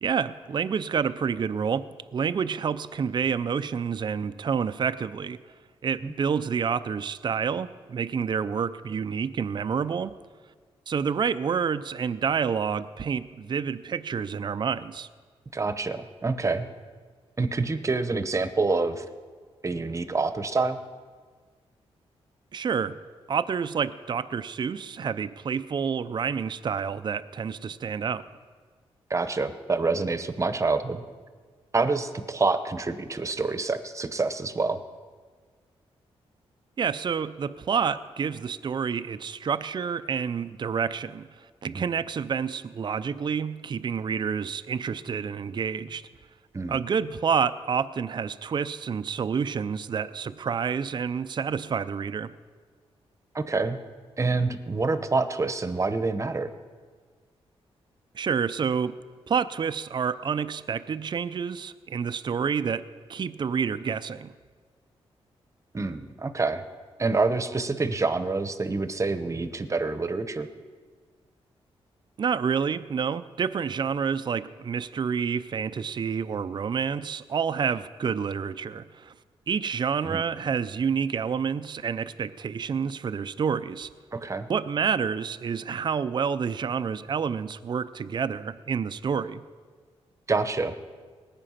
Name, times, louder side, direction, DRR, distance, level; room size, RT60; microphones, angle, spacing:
voice 1, 0.0-5.4 5.8-10.2 10.9-15.1 22.5-23.0 23.3-28.3 36.8-46.1 46.7-52.3 58.1-59.0 59.3-64.3 72.2-79.1 79.5-83.9 84.5-89.4, right 6 dB, 45° right, 13 dB, 0.5 m, -28 dB
voice 2, 15.5-16.7 17.4-19.0 19.6-20.8 29.1-31.0 31.7-34.8 41.7-41.8 46.5-46.8 53.3-53.8 54.2-56.5 65.7-66.6 67.0-70.5 80.0-80.2 84.1-84.5 90.3-90.8, right 3 dB, 30° right, 11 dB, 1.0 m, -27 dB
19.0 x 8.8 x 5.8 m, 1.6 s
cardioid pair, 80°, 11 cm